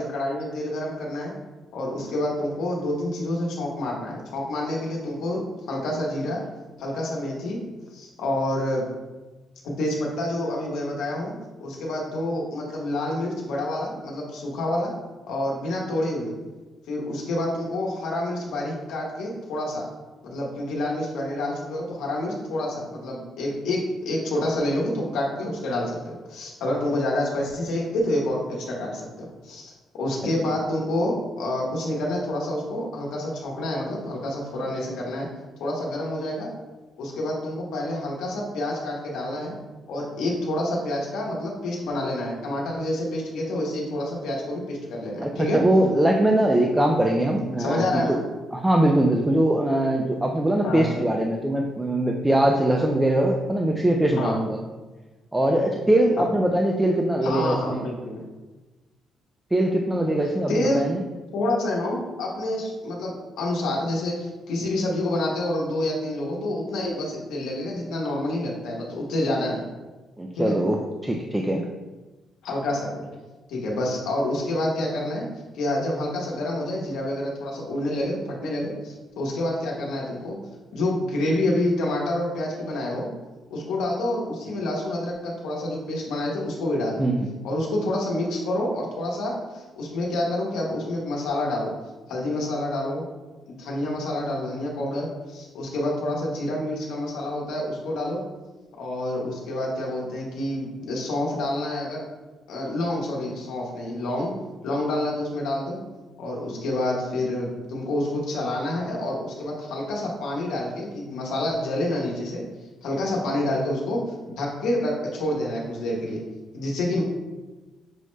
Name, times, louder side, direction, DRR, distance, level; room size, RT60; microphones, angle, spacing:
voice 1, 0.0-1.3 1.7-5.4 5.7-6.4 6.8-7.6 7.9-8.8 9.6-11.3 11.6-14.9 15.3-16.3 16.9-19.9 20.2-29.7 30.0-35.3 35.6-36.5 37.0-39.5 39.9-45.6 47.6-48.2 50.6-50.9 54.2-54.4 57.2-58.2 60.5-60.8 61.3-69.7 70.4-70.5 72.4-73.0 73.5-75.3 75.5-80.4 80.7-83.1 83.5-87.1 87.4-91.7 92.1-93.1 93.5-98.2 98.8-102.0 102.5-104.3 104.6-105.8 106.2-112.4 112.8-114.0 114.3-116.2 116.5-117.0, left 1 dB, 90° left, -2 dB, 0.9 m, -28 dB
voice 2, 45.2-48.2 48.5-54.6 55.3-57.8 59.5-61.0 70.2-71.7 87.0-87.3, right 1 dB, 10° right, 1 dB, 0.3 m, -22 dB
6.2 x 2.1 x 3.1 m, 1.2 s
cardioid pair, 120°, 0 cm